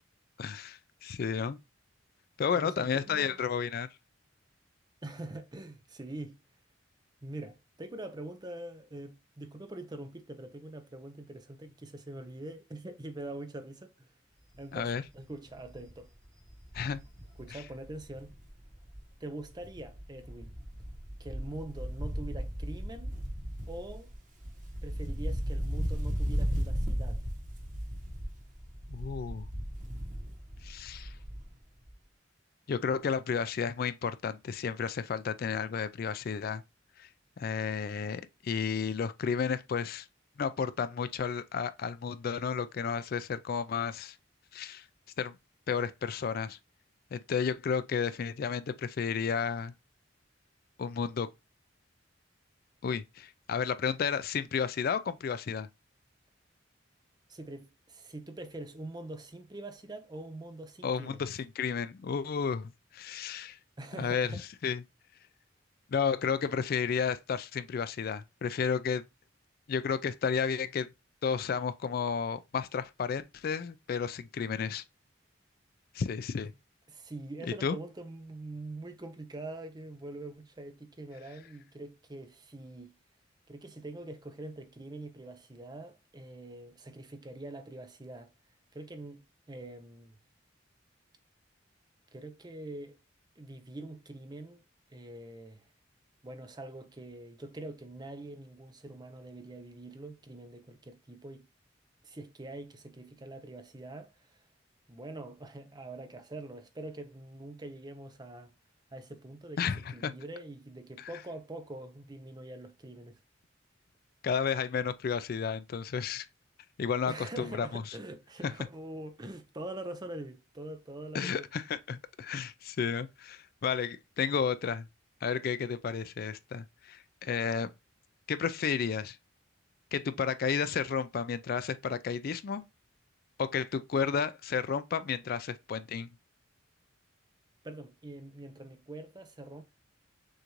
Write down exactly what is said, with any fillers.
Sí, ¿no? Pero Tiene bueno, también está bien sentido. rebobinar. Sí, mira, tengo una pregunta, eh, disculpa por interrumpirte, pero tengo una pregunta interesante que quizás se me olvide y me da mucha risa. A Entonces, ver. escucha, atento, escucha, pon atención. ¿Te gustaría, Edwin, que el mundo no tuviera crimen o preferirías que el mundo no tuviera privacidad? Uh, yo creo que la privacidad es muy importante. Siempre hace falta tener algo de privacidad. Eh, y los crímenes, pues, no aportan mucho al, a- al mundo, ¿no? Lo que nos hace ser como más, ser peores personas. Entonces yo creo que definitivamente preferiría un mundo. Uy, a ver, la pregunta era, ¿sin privacidad o con privacidad? Si, pre- si tú prefieres un mundo sin privacidad o un mundo sin O un mundo crimen. sin crimen. Uh, a ver, sí. No, creo que preferiría estar sin privacidad. Prefiero que, yo creo que estaría bien que todos seamos como más transparentes, pero sin crímenes. Sí, sí. Sí, es ¿Y una tú? pregunta muy complicada que me envuelve mucha ética y moral y creo que si, creo que si tengo que escoger entre crimen y privacidad, eh, sacrificaría la privacidad. Creo que, em, creo que vivir un crimen, eh, bueno, es algo que yo creo que nadie, ningún ser humano debería vivirlo, crimen de cualquier tipo y si es que hay que sacrificar la privacidad. Bueno, habrá que hacerlo. Espero que nunca lleguemos a, a ese punto de que se equilibre y de que poco a poco disminuyan los crímenes. Cada vez hay menos privacidad, entonces igual nos acostumbramos. Uh, toda la razón ahí, toda, toda la razón. Sí, ¿no? Vale, tengo otra. A ver qué, qué te parece esta. Eh, ¿qué preferirías? ¿Que tu paracaídas se rompa mientras haces paracaidismo o que tu cuerda se rompa mientras haces puenting? Perdón, y mientras mi cuerda se rompe.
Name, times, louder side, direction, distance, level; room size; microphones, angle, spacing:
voice 1, 0.4-1.6 2.4-3.9 14.7-15.0 16.7-17.0 17.5-17.6 28.9-29.5 30.6-31.1 32.7-36.6 37.0-37.1 37.4-40.1 40.4-44.2 44.5-44.8 45.2-45.4 45.7-46.6 47.1-49.7 50.8-51.3 52.8-55.7 60.8-63.6 64.0-64.8 65.9-69.0 69.7-70.9 71.2-74.8 75.9-76.5 77.5-77.8 109.6-110.1 111.0-111.1 114.2-116.3 116.8-117.8 121.1-124.9 125.2-127.7 128.3-129.2 129.9-132.6 133.4-136.1, left 6 dB, 50° left, 0.3 m, -32 dB
voice 2, 2.5-3.4 5.0-6.4 7.2-14.1 14.6-16.1 17.4-18.3 19.2-20.5 21.2-23.2 23.7-24.1 24.8-27.2 57.3-61.2 63.8-64.4 76.9-83.0 83.5-88.3 88.7-90.2 92.1-93.0 93.4-94.6 94.9-95.7 96.2-101.5 102.0-104.4 104.9-108.5 108.9-113.2 117.1-121.4 137.6-139.6, right 2 dB, 20° right, 0.6 m, -44 dB
Wind, 14.5-14.8 15.2-15.3 15.6-19.1 19.4-31.6 31.9-32.0, equal, 40° right, 1.1 m, -36 dB
6.4 x 2.5 x 3.0 m
head